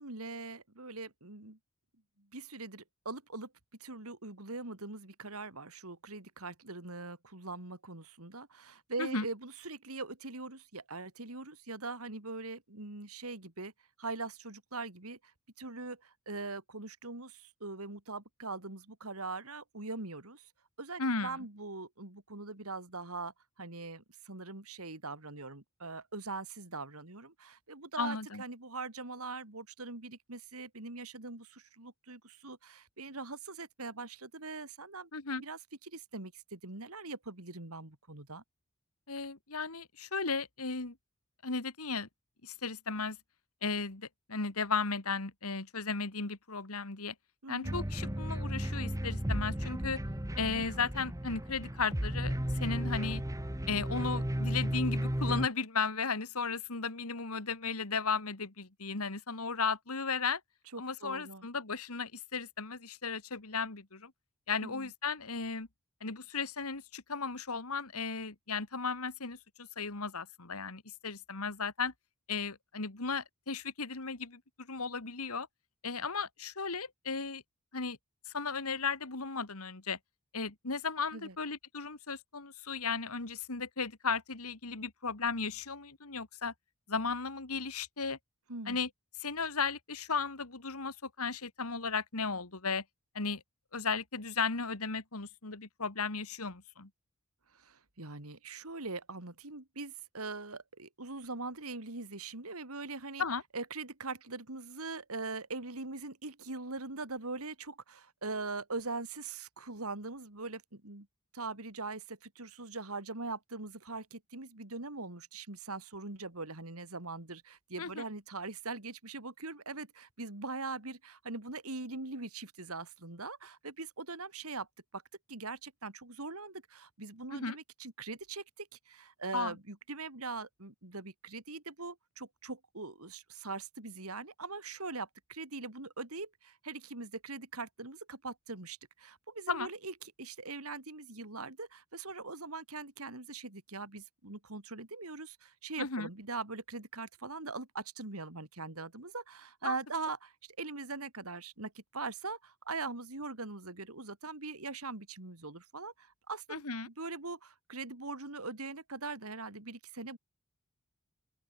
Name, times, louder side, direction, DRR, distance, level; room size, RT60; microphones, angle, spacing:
voice 1, 0.0-1.6 2.2-3.5 3.8-13.7 14.0-15.3 15.6-20.5 20.8-35.1 35.4-38.4 47.4-47.8 60.7-61.5 64.6-64.9 81.1-81.3 88.5-88.8 97.5-103.2 103.5-111.1 111.3-124.7 124.9-125.0 125.3-160.2, right 3 dB, 75° right, 3.2 m, -42 dB
voice 2, 21.0-21.4 28.0-28.4 35.1-35.4 39.1-41.0 41.4-42.1 42.4-43.2 43.6-47.1 47.5-50.0 50.4-53.2 53.7-60.4 60.8-64.1 64.5-65.7 66.0-71.9 72.3-75.5 75.8-77.4 77.7-78.0 78.3-80.0 80.3-86.5 86.9-88.2 88.7-88.9 89.2-92.8 93.1-93.4 93.7-96.9 103.2-103.4 117.8-118.0 127.3-127.6 129.3-129.6 139.5-139.7 145.8-146.1 149.6-149.7 156.5-156.9, left 4 dB, 75° left, 2.4 m, -35 dB
sound 1, 47.6-55.5, equal, 15° right, 1.9 m, -34 dB
open air
head